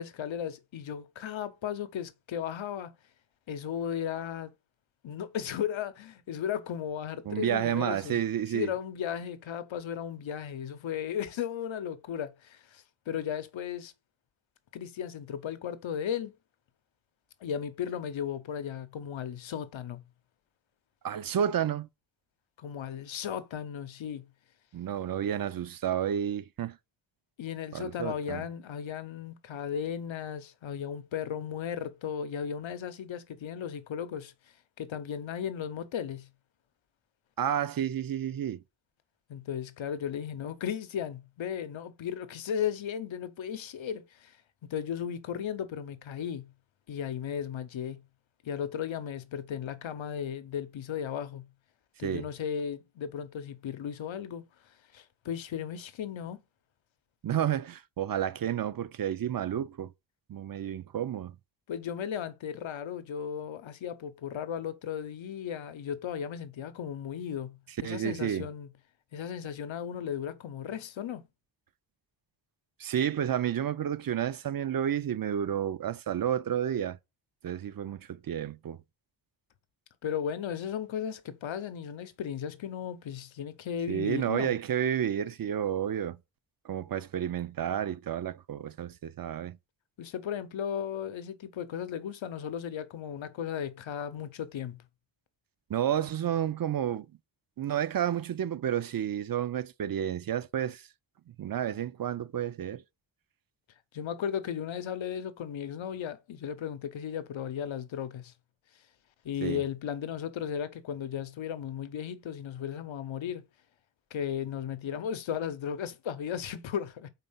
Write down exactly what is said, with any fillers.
escaleras y yo cada paso que, es- que bajaba, eso era, no, eso era, eso era como bajar Un tres viaje más, universos. sí, sí, Sí, era sí. un viaje, cada paso era un viaje, eso fue, eso fue una locura. Pero ya después Cristian se entró para el cuarto de él y a mí Pirlo me llevó por allá como al sótano, Al sótano. como al sótano, sí. No, uno bien asustado y Y en el al sótano sótano. habían, habían cadenas, había un perro muerto y había una de esas sillas que tienen los psicólogos que también hay en los moteles. Ah, sí, sí, sí, sí, sí. Entonces, claro, yo le dije, no, Cristian, ve, no, Pirro, ¿qué estás haciendo? No puede ser. Entonces yo subí corriendo, pero me caí y ahí me desmayé. Y al otro día me desperté en la cama de- del piso de abajo. Entonces yo no Sí. sé de pronto si Pirlo hizo algo. Pues esperemos que no. No, ojalá que no, porque ahí sí maluco, como medio incómodo. Pues yo me levanté raro, yo hacía popó raro al otro día y yo todavía me sentía como muido. Sí, Esa sí, sí. sensación, esa sensación a uno le dura como resto, ¿no? Sí, pues a mí yo me acuerdo que una vez también lo hice y me duró hasta el otro día. Entonces sí fue mucho tiempo. Pero bueno, esas son cosas que pasan y son experiencias que uno pues tiene que Sí, vivir, no, y hay ¿no? que vivir, sí, obvio. Como para experimentar y toda la cosa, usted sabe. Usted, por ejemplo, ese tipo de cosas le gusta, no solo sería como una cosa de cada mucho tiempo. No, esos son como, no de cada mucho tiempo, pero sí son experiencias, pues, una vez en cuando puede ser. Yo me acuerdo que yo una vez hablé de eso con mi exnovia y yo le pregunté que si ella probaría las drogas. Y Sí. el plan de nosotros era que cuando ya estuviéramos muy viejitos y nos fuésemos a morir, que nos metiéramos todas las drogas habidas y por haber.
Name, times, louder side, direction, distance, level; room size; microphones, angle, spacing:
voice 1, 0.0-2.9 3.5-4.5 5.0-8.2 8.5-13.9 14.7-16.3 17.4-20.0 22.6-24.3 27.4-34.3 34.8-36.3 39.3-44.3 44.7-46.5 46.9-48.0 48.4-51.5 52.0-54.4 54.9-56.4 61.7-68.7 69.1-71.3 80.0-84.5 90.0-94.8 103.9-108.3 109.2-113.4 114.1-117.1, left 8 dB, 85° left, 0.8 m, -35 dB
voice 2, 7.3-8.7 21.0-21.9 24.7-26.8 27.7-28.4 37.4-38.6 52.0-52.3 57.2-59.9 60.3-61.4 67.8-68.5 72.8-77.0 77.4-78.8 83.9-86.2 86.6-89.6 95.7-97.1 97.6-100.9 101.4-102.8 109.4-109.6, right 9 dB, 50° right, 0.5 m, -31 dB
4.3 x 4.1 x 5.5 m
cardioid pair, 70°, 45 cm